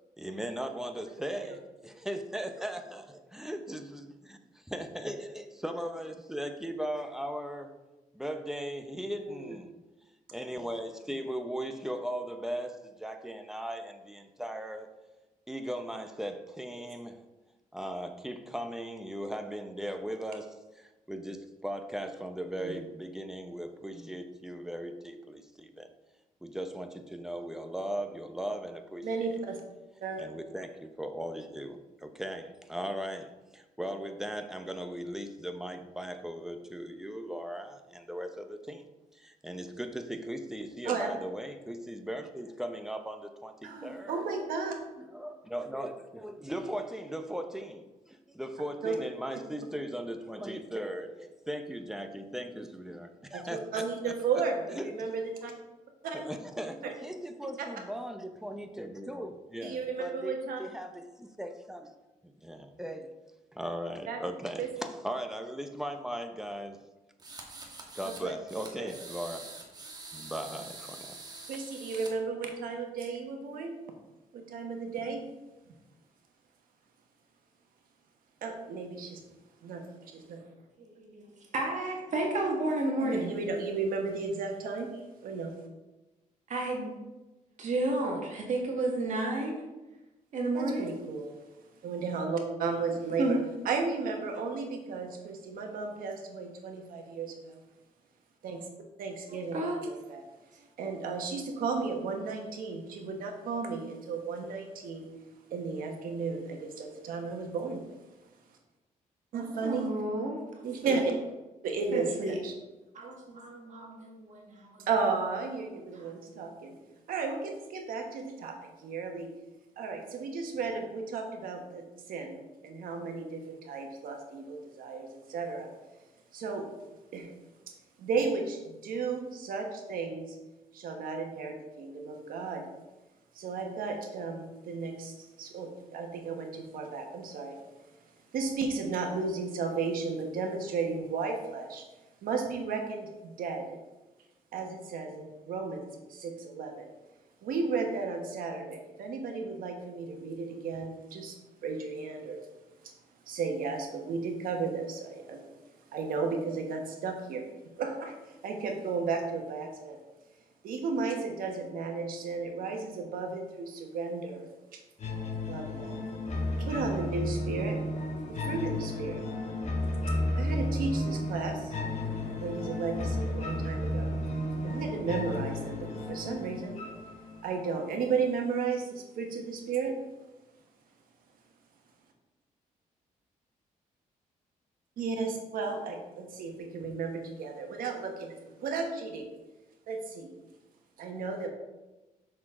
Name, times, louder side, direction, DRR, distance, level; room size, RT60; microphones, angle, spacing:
voice 1, 0.2-4.4 4.7-7.7 8.1-9.8 10.3-14.9 15.5-17.2 17.7-25.9 26.4-29.3 30.2-38.9 39.1-44.2 45.0-54.1 54.7-55.1 56.1-61.9 62.2-63.1 63.5-66.8 67.9-69.5 70.1-71.2, equal, 5° right, 6 dB, 0.7 m, -38 dB
voice 2, 9.2-9.5 16.8-16.9 22.6-22.8 29.0-29.6 30.0-30.2 40.8-41.1 43.6-44.7 48.8-48.9 53.3-55.5 56.0-56.2 59.6-60.6 64.1-64.2 64.6-64.7 68.2-68.4 68.7-68.9 70.5-70.6 71.5-73.8 74.3-75.2 78.4-79.2 79.6-80.4 83.0-84.9 85.2-85.5 90.5-91.3 91.8-93.4 93.6-97.6 98.4-98.6 99.0-100.2 100.8-105.1 105.5-107.8 109.3-109.9 110.6-111.1 111.6-112.1 112.4-112.5 114.9-116.8 117.1-119.3 119.8-122.4 122.6-125.7 126.3-126.6 127.1-127.3 128.0-130.4 130.7-132.6 133.3-137.6 138.3-141.8 142.2-143.8 144.5-146.9 147.4-151.4 151.6-152.4 152.8-152.9 153.2-155.5 155.9-157.5 157.8-160.0 160.6-164.8 165.5-166.0 166.6-167.8 168.3-169.2 170.3-171.8 172.3-176.8 177.4-180.0 185.0-189.3 189.9-190.3 191.0-191.5, right 4 dB, 90° right, 3 dB, 1.3 m, -34 dB
sound 1, 67.2-68.2 68.5-72.1, right 3 dB, 30° right, 1.3 m, -45 dB
voice 3, 80.8-83.3 86.5-86.9 87.6-89.6 90.3-90.9 93.2-93.4 99.5-99.8 109.6-111.0 111.9-112.4 112.9-114.8, right 2 dB, 60° right, -1 dB, 1.7 m, -32 dB
sound 2, 165.0-178.0, left 1 dB, 55° left, 1.4 m, -33 dB
6.8 x 6.2 x 3.7 m, 1.1 s
cardioid pair, 120°, 14 cm